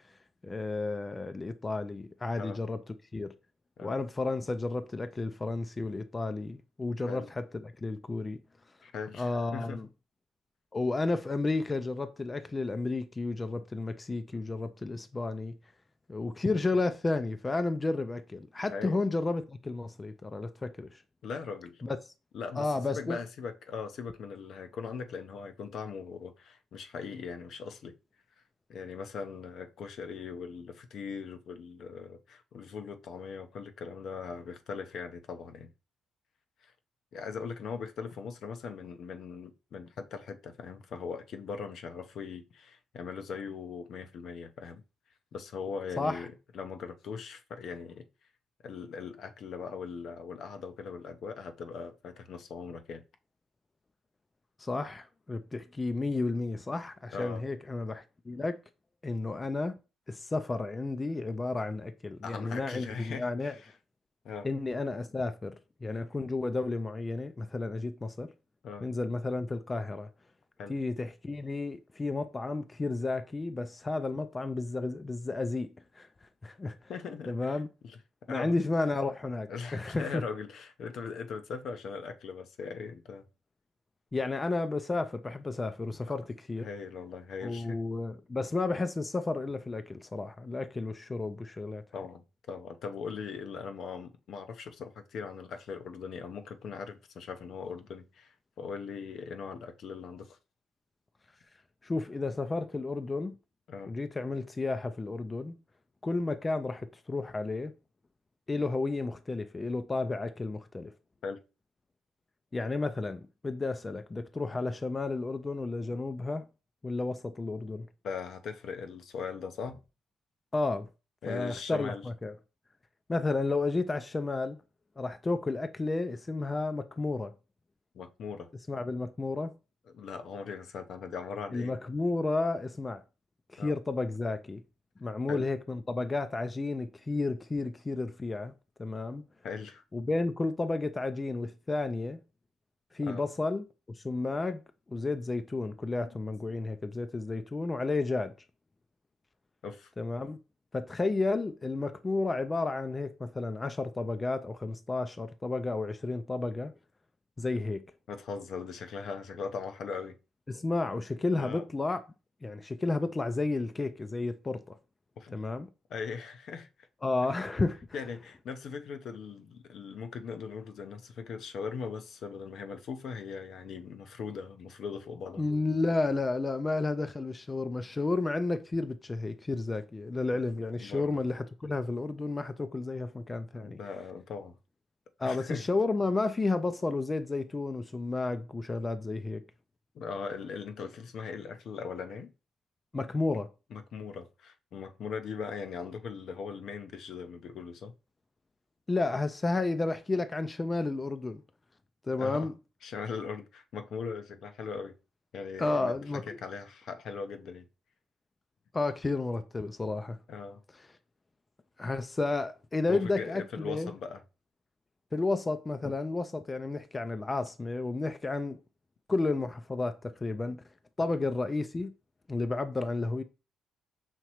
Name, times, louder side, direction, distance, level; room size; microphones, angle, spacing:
voice 1, 0.4-2.8 3.1-3.3 3.8-7.4 7.8-8.4 9.2-9.9 10.7-15.6 16.1-21.0 21.8-22.0 22.6-23.2 46.0-46.3 54.6-58.6 59.0-59.7 60.1-63.5 64.4-68.3 68.8-70.1 70.7-76.1 76.4-76.9 77.3-77.7 78.3-80.2 84.1-86.7 87.4-91.8 101.8-103.4 103.9-105.6 106.0-107.7 108.5-110.9 112.5-116.4 116.8-117.9 120.5-120.9 121.3-122.3 123.1-124.6 125.0-127.3 128.7-129.5 131.5-133.0 133.5-134.6 135.0-138.5 138.8-139.2 139.9-142.2 142.9-143.7 144.0-144.6 144.9-148.3 150.0-150.4 150.7-156.7 157.4-157.8 160.5-162.0 162.4-164.8 165.3-165.7 167.0-167.8 175.4-183.8 185.2-189.4 192.9-193.5 198.9-201.4 202.1-202.5 205.6-206.2 208.7-210.2 211.8-213.9 215.1-218.6 219.1-220.6 221.0-221.9 222.3-223.2, left 3 dB, 25° left, 0.4 m, -32 dB
voice 2, 8.8-9.8 18.7-19.0 21.2-21.8 22.3-22.7 22.9-27.9 28.7-35.7 36.6-36.7 37.1-44.8 45.3-48.0 48.6-53.0 57.1-57.4 62.2-63.7 64.2-64.5 68.6-68.8 70.6-70.8 76.9-77.6 77.8-78.0 78.3-78.5 79.5-83.3 86.1-86.2 86.6-87.8 91.9-100.4 103.7-103.9 111.2-111.4 118.0-119.8 121.2-122.0 127.9-128.5 129.9-131.7 133.6-133.8 135.3-135.5 139.4-139.8 143.0-143.2 146.0-146.1 146.5-146.6 149.6-149.9 158.1-160.2 161.4-161.7 165.2-165.4 165.9-166.7 167.9-175.5 180.8-181.2 183.5-184.6 185.2-185.6 189.9-192.3 193.7-197.9 202.2-202.5 202.8-204.9 205.3-206.0 206.3-207.7 210.3-210.6 212.9-214.2 221.0-221.1, left 5 dB, 65° left, 0.6 m, -40 dB
5.8 x 3.0 x 3.0 m
cardioid pair, 90°, 0 cm